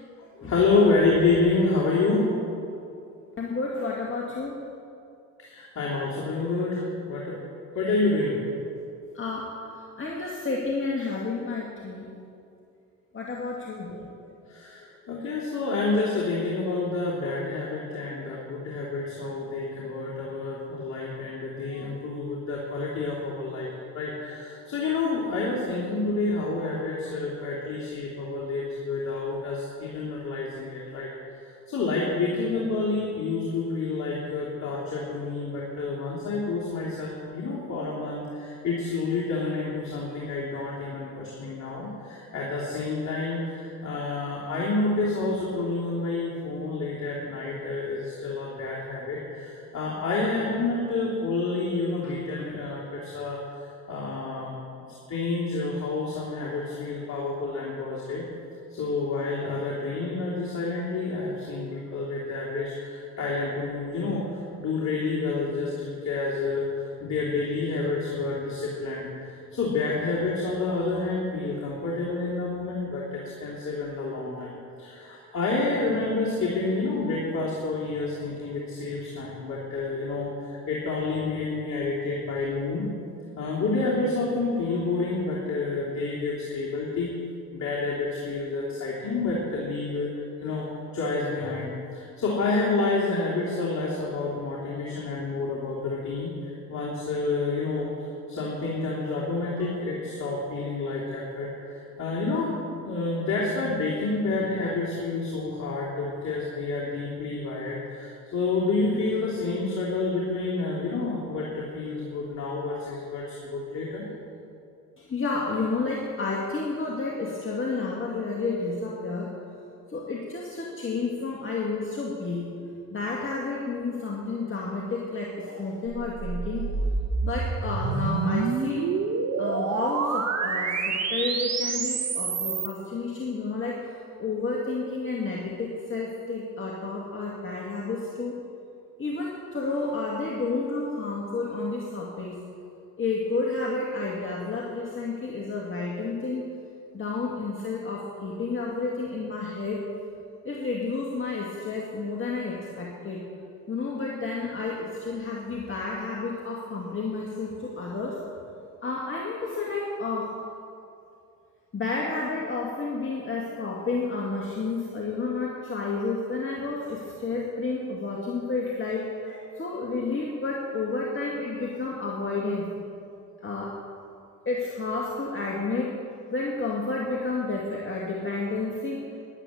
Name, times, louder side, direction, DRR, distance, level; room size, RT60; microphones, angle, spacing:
voice 1, 0.2-2.3 5.4-7.4 7.7-8.4 13.9-14.0 14.5-31.1 31.7-54.6 55.1-58.2 58.7-64.2 64.6-82.9 83.4-87.1 87.5-90.1 90.4-90.7 90.9-97.9 98.3-114.1, left 3 dB, 50° left, -6 dB, 3.1 m, -29 dB
voice 2, 3.4-4.5 9.1-9.5 10.0-12.1 13.1-13.9 115.0-119.3 119.9-122.5 122.9-126.7 127.2-128.9 129.4-133.9 134.2-138.4 139.0-142.4 143.0-146.5 146.9-149.8 150.4-153.2 153.7-158.2 158.8-160.3 161.7-172.7 173.4-173.7 174.5-175.9 176.3-179.0, left 3 dB, 35° left, -3 dB, 2.3 m, -31 dB
sound 1, 125.9-132.7, right 4 dB, 45° right, 1.8 m, -28 dB
11.0 x 9.8 x 8.7 m, 2.5 s
supercardioid pair, 60°, 36 cm